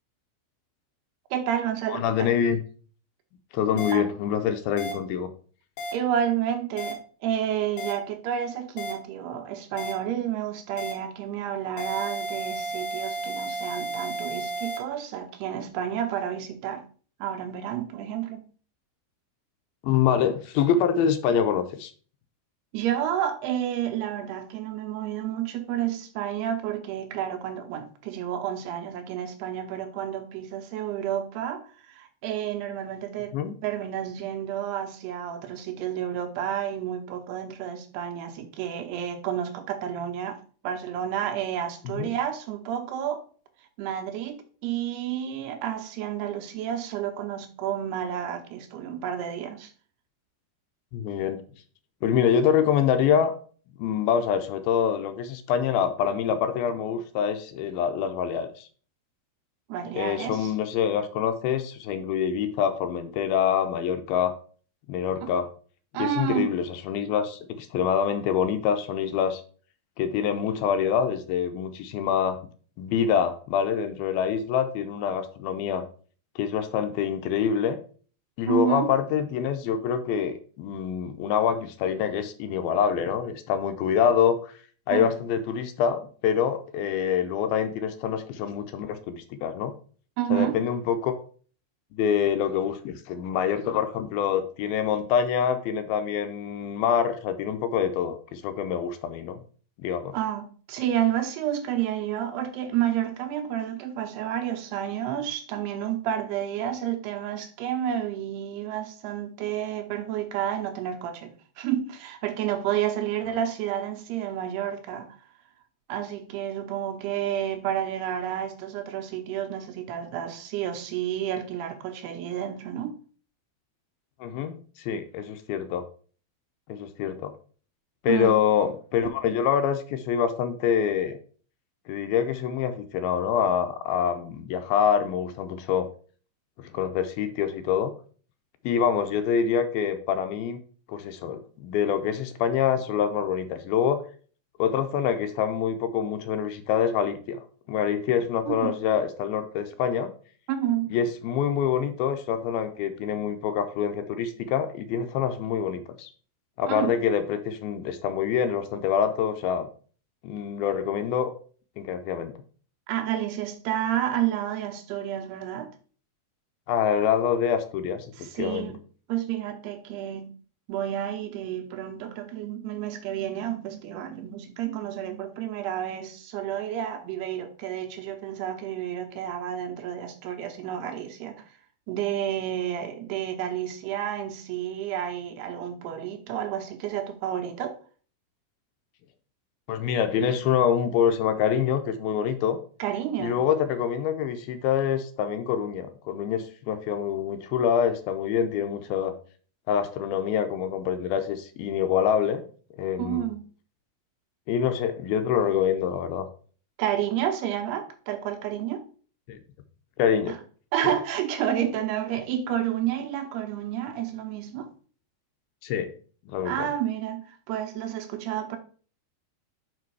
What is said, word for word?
¿Qué tal, Gonzalo? Hola, ¿Qué tal? Denevi, todo muy bien, un placer estar aquí contigo. Igualmente, eh, ya que tú eres aquí nativo español, me gustaría que me hablaras de sitios que no sean tan turísticos aquí en España para visitar, ahora en verano, por ejemplo. Vale, ¿tú qué parte de España conoces? Yo, eh, la verdad que no me he movido mucho por España porque, claro, cuando, bueno, que llevo once años aquí en España, pero cuando pisas Europa, eh, normalmente te Ujú. terminas yendo hacia otros sitios de Europa y muy poco dentro de España. Así que eh, conozco Cataluña, Barcelona, eh, Ujú. Asturias un poco, Madrid y hacia Andalucía solo conozco Málaga, que estuve un par de días. Muy bien. Pues mira, yo te recomendaría, mm, vamos a ver, sobre todo lo que es España, la- para mí la parte que más me gusta es eh, la- las Baleares. Eh, son, Baleares. no sé, ¿las conoces? O sea, incluye Ibiza, Formentera, Mallorca, Menorca. Y es Mm, increíble, o sea, son islas extremadamente bonitas, son islas que tienen mucha variedad, desde muchísima vida, ¿vale? Dentro de la isla, tienen una gastronomía que es bastante increíble. Y luego ujú. aparte tienes, yo creo que mm, un agua cristalina que es inigualable, ¿no? Está muy cuidado, hay Mm, bastante turista, pero eh, luego también tienes zonas que son mucho menos turísticas, ¿no? O sea, ujú. depende un poco de lo que busques. Que Mallorca, por ejemplo, tiene montaña, tiene también mar, o sea, tiene un poco de todo, que es lo que me gusta a mí, ¿no? Digamos. Ah, sí, algo así buscaría yo, porque Mallorca me acuerdo que fue hace varios años, también un par de días. El tema es que me vi bastante perjudicada de no tener coche, porque no podía salir de la ciudad en sí de Mallorca. Así que supongo que para llegar a estos otros sitios necesitas sí o sí alquilar coche allí dentro, ¿no? Ujú. Sí, eso es cierto, eso es cierto. Mm, Pero, pero bueno, yo la verdad es que soy bastante, te diría que soy muy aficionado, ¿no? A, a viajar, me gusta mucho pues, conocer sitios y todo. Y vamos, yo te diría que para mí, pues eso, de lo que es España son las más bonitas. Y luego, otra zona que está muy poco, mucho menos visitada es Galicia. Galicia es una zona, no sé, ujú, ya está al norte de España ujú. y es muy, muy bonito. Es una zona que tiene muy poca afluencia turística y tiene zonas muy bonitas. Aparte Mm. que el precio es un- está muy bien, es bastante barato, o sea, mm, lo recomiendo encarecidamente. Ah, Galicia está al lado de Asturias, ¿verdad? Al lado de Asturias, Sí, efectivamente. pues fíjate que voy a ir eh, pronto, creo que el, el mes que viene, a un festival de música y conoceré por primera vez, solo iré a Viveiro, que de hecho yo pensaba que Viveiro quedaba dentro de Asturias y no Galicia. De, de Galicia en sí, ¿hay algún pueblito, algo así que sea tu favorito? Pues mira, tienes uno- un pueblo que se llama Cariño, que es muy bonito. Y Cariño. luego te recomiendo que visites también Coruña. Coruña es una ciudad muy, muy chula, está muy bien, tiene mucha la gastronomía, como comprenderás, es inigualable. Em, Mm. y no sé, yo te lo recomiendo, la verdad. Cariño se llama, tal cual Cariño. Sí. Cariño, sí, Qué bonito nombre. ¿Y Coruña y La Coruña es lo mismo? sí, lo Ah, mismo. mira, pues los he escuchado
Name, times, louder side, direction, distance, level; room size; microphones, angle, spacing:
voice 1, 1.3-2.3 3.9-4.1 5.9-16.8 17.2-18.4 22.7-33.4 33.6-43.2 43.8-49.7 59.7-60.5 65.2-65.3 65.9-66.5 78.5-78.9 84.9-85.1 90.2-90.6 100.1-115.2 115.9-123.0 128.1-128.4 148.5-148.7 150.5-150.9 156.7-156.9 162.9-165.7 168.2-168.8 169.1-170.3 170.7-181.4 181.9-187.8 192.8-193.4 203.0-203.4 206.8-208.8 210.3-210.4 210.7-214.7 216.5-218.6, right 10 dB, 85° right, 2.9 m, -30 dB
voice 2, 1.9-2.6 3.5-5.3 19.8-21.9 33.3-33.6 41.9-42.1 50.9-51.4 52.0-53.3 53.8-58.7 60.0-64.3 64.9-65.5 66.0-69.4 70.0-72.4 72.8-75.8 76.4-77.8 78.4-84.5 84.9-89.7 90.3-91.1 91.9-99.4 99.8-100.1 124.2-125.8 126.7-127.3 128.0-131.2 131.9-135.9 136.7-137.9 138.6-140.6 140.9-144.0 144.6-147.4 147.7-150.1 150.9-156.1 156.6-159.7 160.2-161.3 161.8-162.3 166.7-168.7 189.7-192.6 193.2-199.1 199.7-202.4 202.8-203.2 204.5-206.3 209.3-209.4 210.0-210.3 215.6-215.9 216.3-216.7, left 8 dB, 80° left, 2.4 m, -25 dB
sound 1, 3.8-3.9 4.8-4.9 5.8-5.9 6.8-6.9 7.8-7.9 8.8-8.9 9.8-9.9 10.8-10.9 11.8-14.8, right 2 dB, 55° left, 1.8 m, -32 dB
6.1 x 4.9 x 4.6 m
omnidirectional pair, 4.5 m